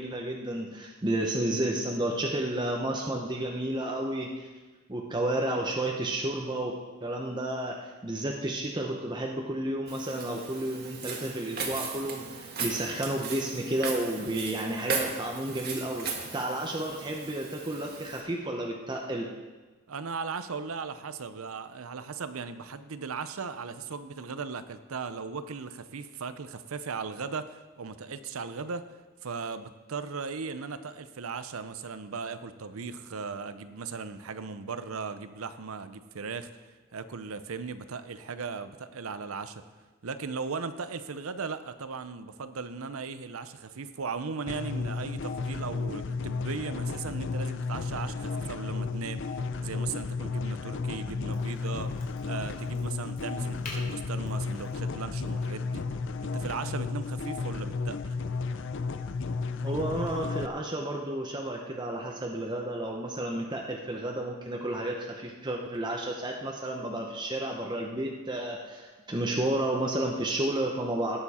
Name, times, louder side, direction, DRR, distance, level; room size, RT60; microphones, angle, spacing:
voice 1, 0.0-4.5 4.9-6.7 7.0-19.3 59.6-71.2, right 1 dB, 20° right, 0 dB, 0.8 m, -31 dB
Walk footsteps, 9.9-18.2, right 4 dB, 50° right, 1.6 m, -37 dB
voice 2, 19.9-28.8 29.2-36.5 36.9-39.6 40.0-55.8 56.2-58.1, right 5 dB, 75° right, 12 dB, 0.7 m, -37 dB
sound 1, 44.5-60.5, left 4 dB, 60° left, 0.6 m, -33 dB
Crack, 51.3-56.8, left 2 dB, 40° left, 3.4 m, -49 dB
17.5 x 7.0 x 4.3 m, 1.3 s
head